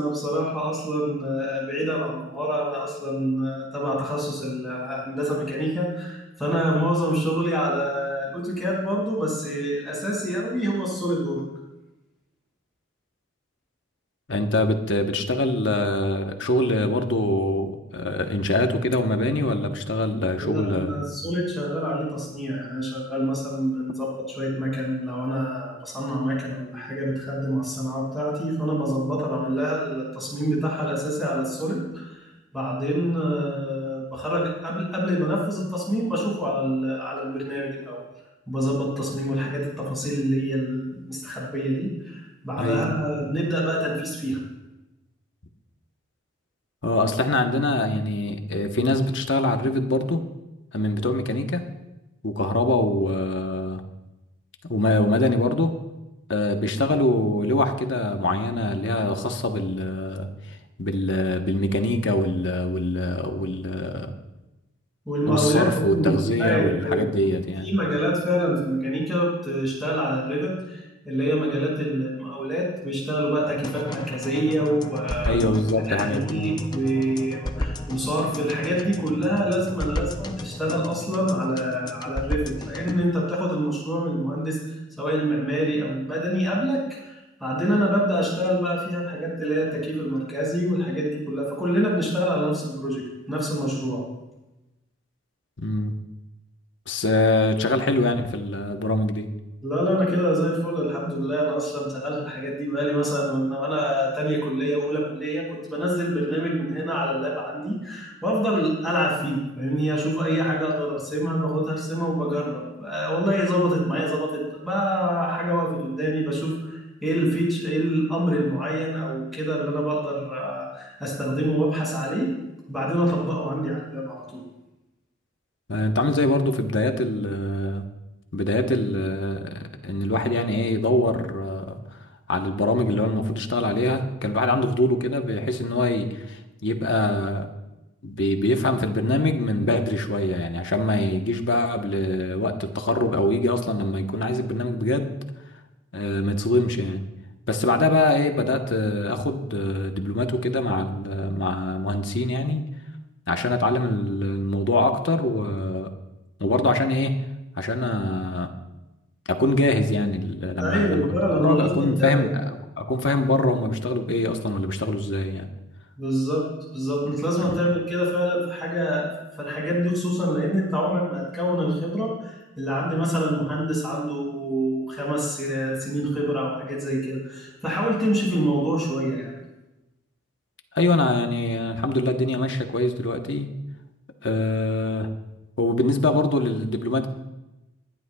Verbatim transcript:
أنا بصراحة أصلًا بعيدًا عن القاهرة، أنا أصلًا تبع تخصُّص ال هندسة ميكانيكا، فأنا معظم شغلي على الأوتوكاد برضه، بس الأساسي أوي هو الSolidWorks. انت بت بتشتغل آه، شغل برضو آه، انشاءات وكده ومباني، ولا بتشتغل لأ، شغل؟ أنا الSolid شغّال عليه تصنيع، يعني أنا شغّال مثلًا بنضبّط شوية مَكَن، لو أنا باصنّع مَكَن والّا حاجة بتخدِّم على الصناعة بتاعتي، فأنا باضبّطها، باعمل لها التصميم بتاعها الأساسي على الSolid. بعدين باخرّج قبل قبل ما أنفّذ التصميم باشوفه على ال على البرنامج الأول، وباضبّط التصميم والحاجات التفاصيل اللي هي المستخبية دي، بعدها ايوه. بنبدأ بقى تنفيذ فيها. اه، اصل احنا عندنا يعني آه، في ناس بتشتغل على الريفت برضو، من بتوع ميكانيكا وكهرباء و... آه، وم- ومدني برضو. آه، بيشتغلوا لوح كده معينة اللي هي خاصة بال بال بالميكانيكا وال وال وال والمقاولات والصرف برضه والتغذية أيوه، والحاجات أيوه. ديت في يعني. مجالات فعلًا في الميكانيكا بتشتغل على الRevit، اللي هي مجالات المقاولات، بيشتغلوا بقى تكييفات مركزية ايوه بالظبط، ووحدات حاجات تكييف و وصرف، الحاجات دي كلها لازمًا، لازمًا تشتغل أصلًا على على الRevit، لإن أنت بتاخد المشروع من المهندس سواء المعماري أو المدني قبلك، بعدين أنا بابدأ أشتغل بقى فيها الحاجات اللي هي التكييف المركزي والحاجات دي كلها، فكلنا بنشتغل على نفس الproject، نفس المشروع. مم. بس آه، شغال حلو يعني في البرامج دي. لا لا، انا كده زي الفل الحمد لله، انا اصلا شغال في الحاجات دي بقالي مثلا وانا وانا تانية كلية واولى كلية، كنت بنزل برنامج من هنا على اللاب عندي وافضل العب فيه، فاهمني، اشوف اي حاجة اقدر ارسمها باخدها ارسمها وبجرب، آه والله ظبطت معايا، ظبطت بقى حاجة وقفت قدامي بشوف ايه الفيتش، ايه الامر المعين او كده اللي انا بقدر آه، استخدمه وابحث عليه، بعدين اطبقه عندي على اللاب على طول. آه، انت عامل زي برضو في بدايات ال بدايات ال ان الواحد يعني ايه يدور آه، على البرامج اللي هو المفروض يشتغل عليها. كان الواحد عنده فضول وكده، بحيث ان هو ي- يبقى بي- بيفهم في البرنامج من بدري شوية، يعني عشان ما يجيش بقى قبل وقت التخرج، او يجي اصلا لما يكون عايز البرنامج بجد آه، ما يتصدمش يعني. بس بعدها بقى ايه بدأت آه، اخد آه، دبلومات وكده مع ال- مع مهندسين يعني، عشان اتعلم الموضوع اكتر و... وبرضه عشان ايه، عشان أ- اكون جاهز يعني ل- لما ايوه لما فعلا هو اتخرج لازم اكون فاهم، تعمل. اكون فاهم بره هما بيشتغلوا بايه اصلا، ولا بيشتغلوا ازاي يعني. بالظبط بالظبط، انت لازم تعمل كده فعلا في حاجه، في الحاجات دي خصوصا، لان انت عمرك ما هتكون الخبره اللي عندي مثلا مهندس عنده خمس سنين خبره او حاجات زي كده، فحاول تمشي في الموضوع شويه يعني. ايوه، انا يعني الحمد لله الدنيا ماشيه كويس دلوقتي. أه وبالنسبه برضه للدبلومات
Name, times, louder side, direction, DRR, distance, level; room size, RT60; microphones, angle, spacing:
voice 1, 0.0-11.4 20.4-32.3 32.5-38.0 38.5-44.4 65.1-67.1 67.6-75.5 75.9-94.0 99.6-122.3 122.7-124.4 160.6-161.7 162.0-162.2 166.0-166.4 166.7-169.1 169.4-179.3, equal, ahead, -6 dB, 5.6 m, -26 dB
voice 2, 14.3-21.0 42.6-43.0 46.8-50.2 50.7-51.6 52.2-53.8 54.7-55.7 56.3-60.3 60.8-64.1 65.3-67.7 75.2-76.6 95.6-95.9 96.9-99.3 125.7-127.8 128.3-129.5 129.8-131.8 132.3-137.5 138.0-145.1 145.9-147.0 147.5-152.6 153.3-155.9 156.4-157.2 157.6-158.5 159.3-162.3 162.8-165.5 167.4-167.5 180.7-183.5 184.2-185.1 185.6-187.1, left 2 dB, 60° left, 6 dB, 1.0 m, -24 dB
sound 1, 73.6-83.0, left 1 dB, 20° left, 0.5 m, -33 dB
25.5 x 11.0 x 2.3 m, 0.99 s
head